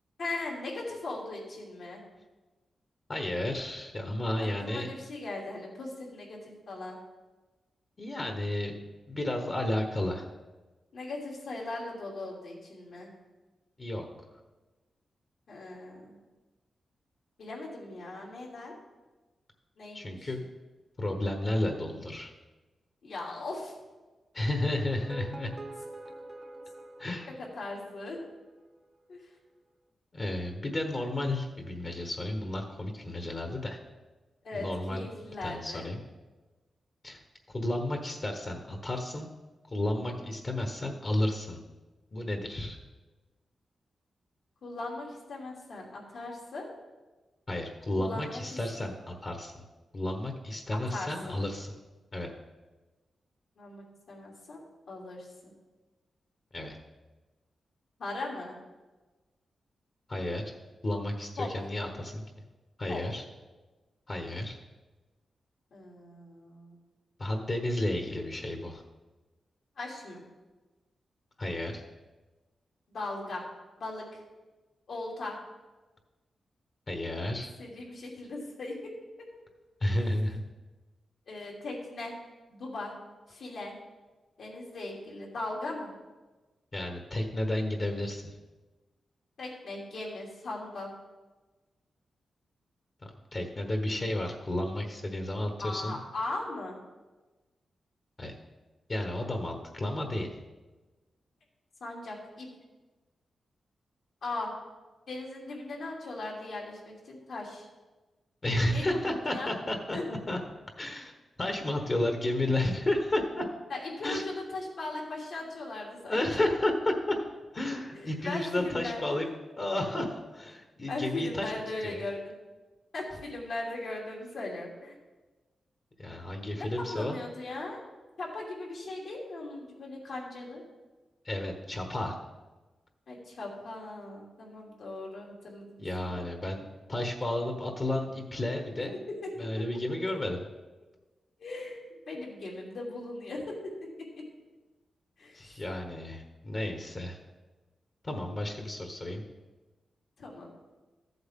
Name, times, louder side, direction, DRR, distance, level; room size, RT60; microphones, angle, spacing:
voice 1, 0.2-2.0 4.4-7.0 10.9-13.1 15.5-16.1 17.4-18.7 19.8-20.3 23.0-23.7 27.4-28.2 29.1-29.2 34.4-35.9 44.6-46.7 48.0-48.4 50.7-51.4 53.6-55.5 58.0-58.6 61.4-61.5 62.9-63.0 65.7-66.8 69.8-70.2 72.9-73.5 73.8-74.2 74.9-75.4 77.6-79.0 81.3-82.2 82.5-83.0 83.3-83.7 84.4-85.9 89.4-90.9 95.6-96.8 101.8-102.5 104.2-104.5 105.1-107.7 108.7-109.5 109.9-110.0 113.7-116.2 117.9-119.3 120.9-122.3 122.9-124.9 126.5-127.8 128.2-130.6 133.1-136.3 138.8-139.6 141.4-143.5 145.2-145.6 150.2-150.5, left 2 dB, 75° left, -3 dB, 2.8 m, -39 dB
voice 2, 3.1-4.9 8.0-8.8 9.1-10.3 13.8-14.1 19.9-20.5 21.0-22.3 24.3-25.5 27.0-27.3 30.1-33.8 34.5-35.1 35.4-36.0 37.0-37.2 37.5-39.3 39.7-41.6 42.1-42.8 47.5-49.6 49.9-51.7 52.1-52.3 56.5-56.8 60.1-60.4 60.8-62.2 62.8-63.2 64.1-64.6 67.2-68.8 71.4-71.8 76.9-77.5 79.8-80.4 86.7-88.3 93.3-96.0 98.2-98.3 98.9-100.3 108.4-110.4 110.8-111.1 111.4-113.4 114.0-114.2 116.1-117.2 117.5-119.3 119.6-121.5 121.8-122.0 126.0-127.2 131.2-132.1 135.8-139.0 139.4-140.4 145.3-147.2 148.0-149.2, left 1 dB, 35° left, 4 dB, 1.1 m, -32 dB
sound 1, 24.9-28.0, right 2 dB, 20° right, 0.8 m, -45 dB
14.0 x 7.9 x 3.7 m, 1.2 s
wide cardioid pair, 110°, 0 cm